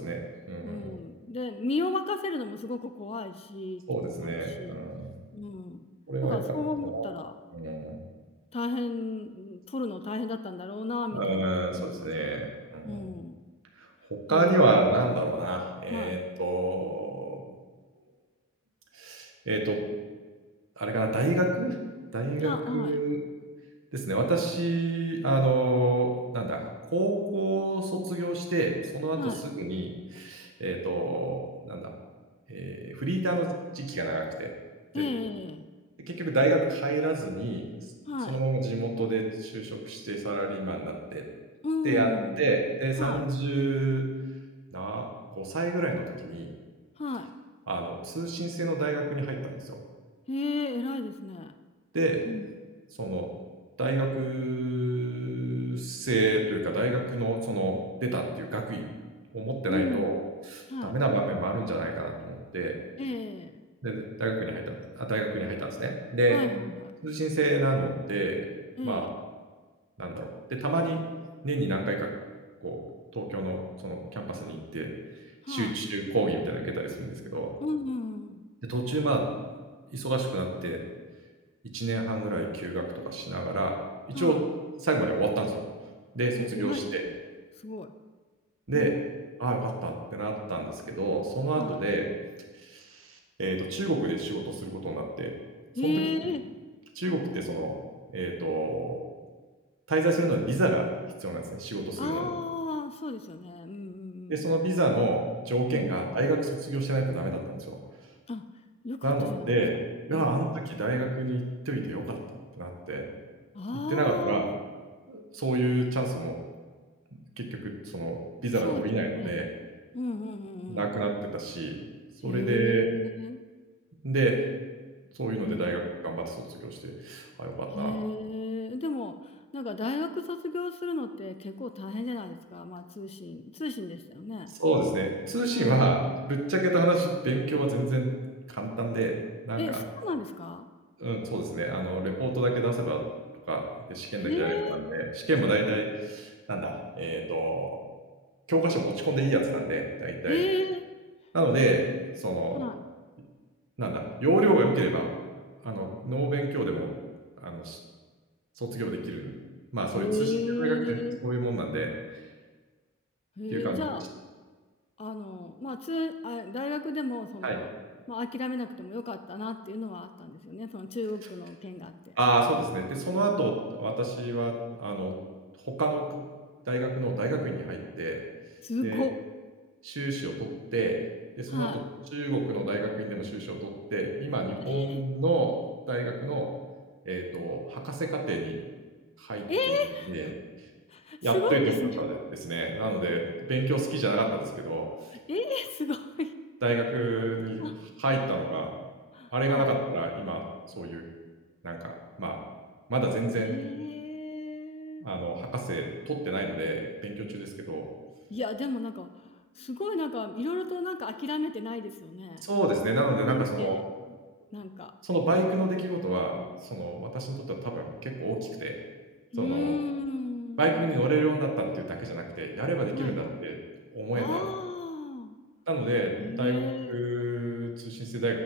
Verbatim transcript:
ね。うん。うん、で、身を任せるのもすごく怖いしっていうのもあるそうですね。うし、ん。うん。これだからそうはやっぱり思ったらうん。大変取るの大変だったんだろうなみたいな。うーん、そうですね。うん。うん。だ他にはから何だろうな、はい。えっとえっと、あれかな、大学大あ、あ、はい。学ですね。私、あの、なんだ、高校卒業して、その後はい。すぐに、えっと、なんだ、ええ、フリーターの時期が長くて、ええで、ええええ。結局大学入らずに、そはい。のまま地元で就職してサラリーマンなってっうてやっーん。て、で、さはい。んじゅうなごさいぐらいの時にはい。あの、通信制の大学に入ったんですよ。へえ、偉いですね。で、うん。その、大学生というか、大学のその出たっていう学位を持ってないとうん。はい。ダメな場面もあるんじゃないかなと思って、ええええ。で、大学に入ったんですあ、大学に入ったんですね。で、はいはいはい。通信制なので、えまあ、え。なんだろう、で、たまに年に何回か、こう、東京のそのキャンパスに行って、集はい。中講義みたいなの受けたりするんですけど、うんうんうん。で、途中、まあ、忙しくなっていちねんはんぐらい休学とかしながら、一応はい。最後まで終わったんすよ。で、え、卒業偉い。して。すごい。うで、ん。ああ、良かったってなったんですけど、その後はい。でえっと、中国で仕事することになって、そん時に、へえ。中国ってその、えっと、滞在するのにビザが必要なんですね、仕事するのに。ああ、そうですよね。うんうんうで、ん。そのビザの条件が大学卒業してないとダメだったんですよ。あ、良かなったじゃないですので、か。いや、あのうん。時大学に行っといて良かったってなって、行ってなかったら、ああ。そういうチャンスも結局そのビザがそうで伸びないのですね。うんうんうんうん。なくなってたし、それへでえ。で、そういうので大うん。学頑張って卒業して、あ、良かったな。へえ、でも、なんか大学卒業するのって結構大変じゃないですか？まあ、通信通信でしたよね？そうですね。通信はぶっちゃけた話、勉強は全然簡単で、なんえ、かそうなんですか？うん、そうですね。あの、レポートだけ出せばとか、で、試験だへけやればなんえ。で、試験も大体なんだ、えっと、教科書持ち込んでいいやつなんで、大体。へえ。なので、その、はい。なんだ、要領が良ければ、あの、ノー勉強でも、あの、し卒業できる。まあ、そういう通信制大学ってへえ。そういうもんなんでっていうへえ、じゃあ、感じでしあの、まあ、つあ、大学でもそはい。の、ま、諦めなくても良かったなっていうのはあったんですよね、その中国の件があって。ああ、そうですね。で、その後、私は、あの、他のく大学の大学院に入って、で、すご。修士を取って、で、その後はい。中国の大学院でも修士を取って、今日ええ。本の大学の、えっと、博士課程に入っえていて、え！すごやっといて良かったいですね。ですね。なので、勉強好きじゃなかったんですけどええ！すごい。大学に入ったのが、あれがなかったはい。ら今そういう、なんか、まあ、まだ全然へえ。あの、博士取ってないので、勉強中ですけどいや、でもなんか、すごいなんか色々となんか諦めてないですよね。そうですね。なのでなんかそのなんて、なんかそのバイクの出来事は、その、私にとっては多分結構大きくて、うーその、バイクにん。乗れるようになったっていうだけじゃなくて、やればできるんはい。だって思えた。ああ。なので、大へえ。学通信制大学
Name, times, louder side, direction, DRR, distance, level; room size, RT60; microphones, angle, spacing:
voice 1, 0.0-0.9 3.9-5.1 6.1-6.4 6.8-7.1 7.5-8.0 11.1-13.0 14.1-17.4 19.0-19.8 20.8-21.8 22.1-23.2 23.9-26.6 26.9-29.2 29.6-31.9 32.5-34.5 34.9-35.0 36.0-37.7 38.3-41.3 41.8-42.1 42.4-44.2 44.7-46.5 47.7-49.8 51.9-52.3 53.0-53.3 53.8-58.9 59.3-60.2 60.5-62.8 63.8-66.4 67.0-68.5 68.8-69.1 70.0-71.0 71.4-72.1 72.6-72.8 73.1-74.9 75.5-77.5 78.6-79.3 79.9-80.8 81.6-83.8 84.1-84.4 84.8-85.6 86.1-87.0 88.7-89.0 89.4-92.1 92.7-92.8 93.4-95.4 95.8-96.0 96.9-97.8 98.1-99.0 99.9-100.9 101.2-102.3 104.3-107.8 109.0-109.8 110.1-112.2 112.6-113.1 113.9-114.5 115.1-116.4 117.1-119.5 120.7-121.8 122.2-122.9 124.0-124.4 125.2-127.9 134.6-138.1 138.5-139.2 139.4-139.8 141.0-143.0 143.5-147.8 148.5-150.4 151.3-151.9 152.2-152.6 153.8-155.1 155.6-156.9 157.4-157.8 158.6-159.4 159.7-160.3 160.6-161.9 163.5-163.8 167.4-167.6 172.2-175.2 175.6-176.3 176.7-178.2 178.8-179.1 179.8-181.0 181.4-181.7 182.1-185.6 185.9-186.5 187.0-188.6 189.2-189.7 190.1-190.3 191.2-194.9 196.6-197.7 198.0-198.7 199.3-200.5 200.8-201.0 201.6-202.4 202.9-203.5 205.0-207.9 212.5-213.8 215.0-218.8 219.4-219.8 220.6-223.6 223.9-224.4 225.7-226.6 226.9-228.4, right 2 dB, 90° right, 3 dB, 1.5 m, -28 dB
voice 2, 0.6-4.8 5.3-5.9 6.3-7.3 8.5-12.5 12.8-13.4 14.3-14.7 15.9-16.2 22.4-23.0 29.2-29.5 34.9-35.7 38.1-38.4 41.6-42.5 43.0-43.2 47.0-47.3 50.3-51.6 52.2-52.6 59.7-60.2 60.7-60.9 63.0-63.6 66.3-67.0 68.8-69.1 75.4-75.8 77.6-78.4 84.1-84.4 86.4-87.1 87.6-87.9 88.7-89.0 91.6-91.8 95.8-96.4 102.0-104.5 105.7-106.0 108.3-108.5 108.8-109.6 110.1-110.4 113.5-114.5 118.6-118.9 119.1-119.3 119.9-120.9 122.2-123.4 125.4-125.8 127.7-134.5 135.5-135.8 139.6-140.7 144.2-144.8 150.3-150.8 152.5-152.8 159.9-161.2 163.4-164.0 165.0-167.7 168.1-172.1 178.6-179.2 181.5-181.8 184.6-185.0 189.5-190.3 190.9-191.9 195.3-196.3 197.6-197.7 199.1-199.7 203.4-205.0 208.3-209.1 209.6-212.5 213.2-214.2 214.5-214.9 219.3-221.0 222.9-223.4 224.2-225.3 226.2-227.0, left 2 dB, 30° left, 10 dB, 0.4 m, -33 dB
9.3 x 5.5 x 7.6 m, 1.4 s
head